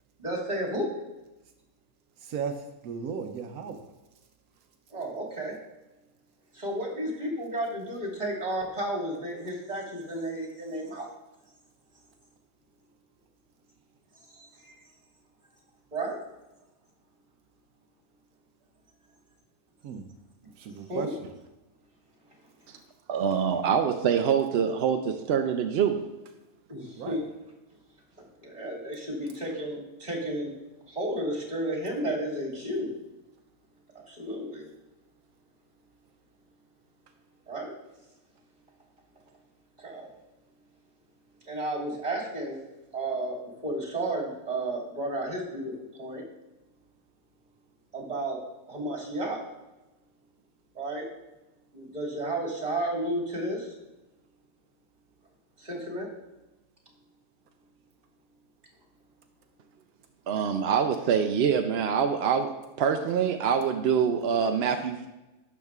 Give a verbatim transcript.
Thus saith who? Saith the Lord, Yahweh. Oh, okay. So what these people got to do to take our powers, their his statutes in their in their mouth? Right? Hmm. That's a good question. Uh, I would say hold the hold the skirt of the Jew. Right. Yeah, they should be taking taking hold of the skirt of him that is a Jew. Absolutely. Right? And I was asking uh, before the Shard uh, brought out his point about Hamashiach. Right? Does Yahweh Shah allude to this sentiment? Um, I would say, yeah, man. I, I personally, I would do uh, Matthew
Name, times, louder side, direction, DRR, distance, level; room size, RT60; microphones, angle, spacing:
voice 1, 0.2-1.0 4.9-5.6 6.5-11.1 14.3-14.8 15.9-16.2 20.9-21.1 26.7-27.2 28.2-30.5 30.9-32.9 34.1-34.6 37.5-37.7 39.8-40.1 41.4-42.6 42.9-45.7 46.0-46.2 47.9-48.4 48.7-49.4 50.7-51.0 51.7-53.7 55.6-56.1, right 1 dB, 30° right, -5 dB, 2.3 m, -32 dB
voice 2, 2.2-3.8 19.8-20.1 20.6-21.1 27.0-27.2, right 6 dB, 85° right, 6 dB, 1.1 m, -35 dB
voice 3, 23.1-26.0 60.3-65.1, right 7 dB, 65° right, 5 dB, 0.6 m, -25 dB
12.0 x 7.2 x 2.4 m, 1.0 s
omnidirectional pair, 1.5 m